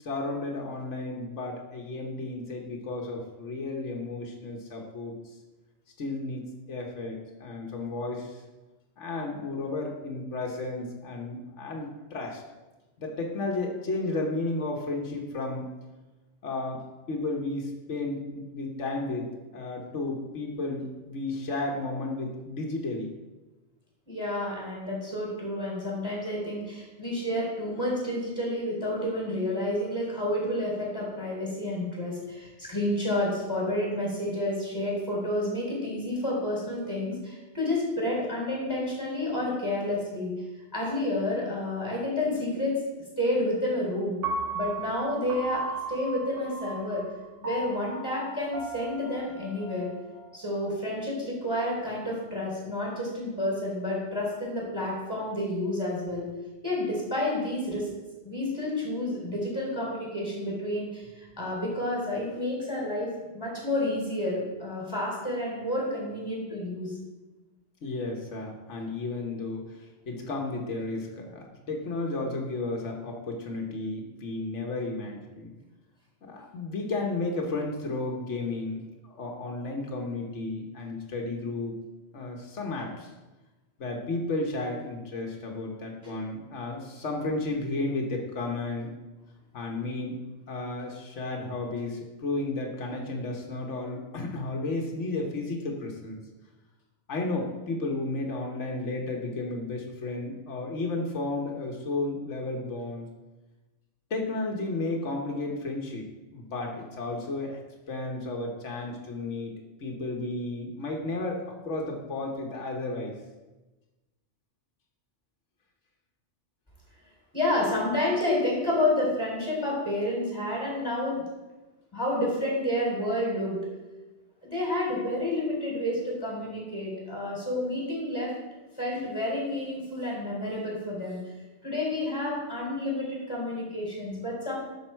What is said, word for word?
surrounded online but empty inside because of real emotional supports still needs effect and some voice and moreover in presence and and trust. The technology changed the meaning of friendship from uh, people we spend with time with uh, to people we share moment with digitally. Yeah, and that's so true. And sometimes I think we share too much digitally without even realizing like how it will affect our privacy and trust. Screenshots, forwarded messages, shared photos make it easy for personal things to just spread unintentionally or carelessly. Earlier, uh, I can tell secrets stayed within a room, but now they are, stay within a server where one tap can send them anywhere. So, friendships require a kind of trust, not just in person, but trust in the platform they use as well. Yet, despite these risks, we still choose digital communication between uh, because uh, it makes our life much more easier, uh, faster, and more convenient to use. Yes, uh, and even though it's come with a risk, uh, technology also gives us an opportunity we never imagined. Uh, we can make a friends through gaming, or online community, and study group. Uh, some apps where people share interest about that one. Uh, some friendship begin with a common and mean uh, shared hobbies, proving that connection does not all, always need a physical presence. I know people who met online later became a best friend or even formed a soul level bonds. Technology may complicate friendship, but it's also expands our chance to meet people we might never across the path with otherwise. Yeah, sometimes I think about the friendship our parents had and now how different their world looked. They had very limited ways to communicate, uh, so meeting left felt very meaningful and memorable for them. Today we have unlimited communications, but some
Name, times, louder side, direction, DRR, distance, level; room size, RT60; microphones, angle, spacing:
voice 1, 0.0-5.2 6.0-8.4 9.0-12.4 13.0-15.7 16.4-23.1 67.8-75.5 76.3-81.8 82.1-83.1 83.8-88.9 89.5-90.2 90.5-96.2 97.1-103.1 104.1-106.1 106.3-107.6 107.9-113.1, left 2 dB, 90° left, 1 dB, 1.5 m, -33 dB
voice 2, 24.1-40.3 40.7-42.7 43.2-44.2 44.5-45.6 45.9-47.0 47.4-49.9 50.3-56.3 56.6-57.8 58.2-63.1 63.3-66.9 117.3-121.2 121.9-123.6 124.4-128.3 128.8-131.2 131.6-134.6, left 1 dB, 20° left, -4 dB, 3.9 m, -30 dB
Piano, 44.2-50.4, right 2 dB, 55° right, 1.6 m, -36 dB
10.5 x 6.5 x 4.5 m, 1.1 s
omnidirectional pair, 1.2 m